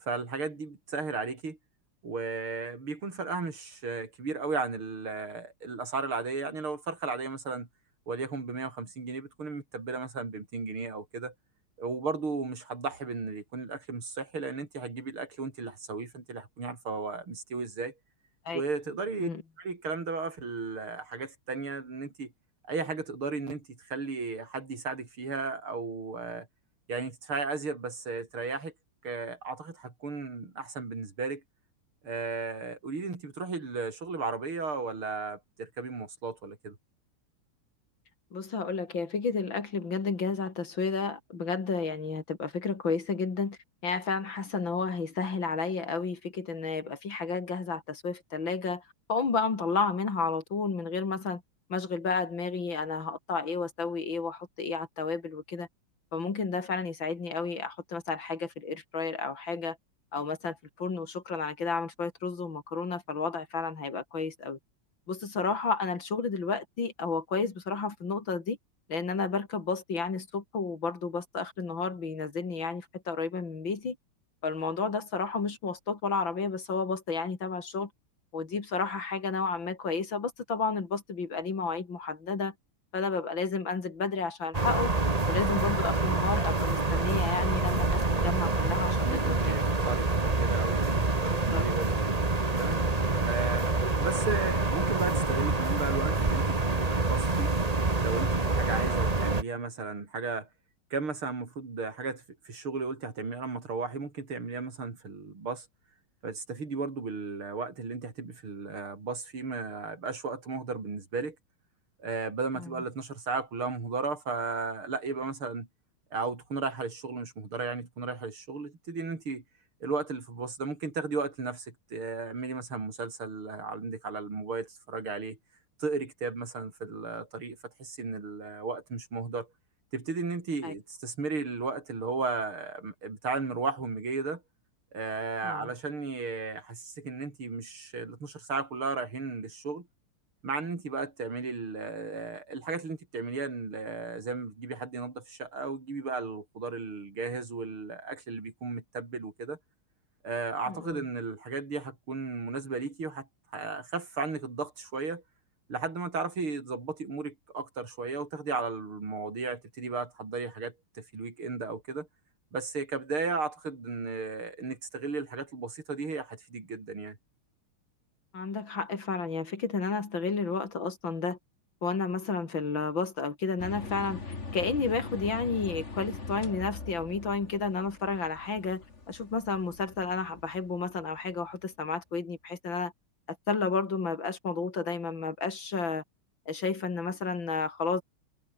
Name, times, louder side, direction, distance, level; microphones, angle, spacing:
voice 1, 0.0-1.6 2.0-7.7 8.1-11.3 11.8-17.9 18.5-19.3 19.6-22.3 22.7-26.5 26.9-28.7 29.0-31.4 32.0-36.8 88.8-92.1 92.6-97.6 98.0-100.5 100.9-105.7 106.2-111.4 112.0-115.7 116.1-119.4 119.8-125.4 125.8-129.5 129.9-134.4 134.9-139.9 140.4-149.6 150.2-153.3 153.5-155.2 155.7-162.1 162.5-167.2, right 4 dB, 85° right, 5.2 m, -35 dB
voice 2, 38.3-48.8 49.1-51.4 51.7-55.7 56.1-59.8 60.1-64.6 65.1-68.6 68.9-74.0 74.4-77.9 78.3-82.5 82.9-84.9 85.3-89.6 91.5-91.6 93.3-93.4 112.6-112.7 130.6-130.7 135.4-135.7 150.7-151.0 168.3-171.4 171.8-182.9 183.3-186.0 186.5-188.0, left 4 dB, 65° left, 3.9 m, -32 dB
sound 1, 84.5-99.4, right 3 dB, 20° right, 1.7 m, -27 dB
sound 2, 173.6-181.6, left 4 dB, 35° left, 2.7 m, -42 dB
omnidirectional pair, 2.3 m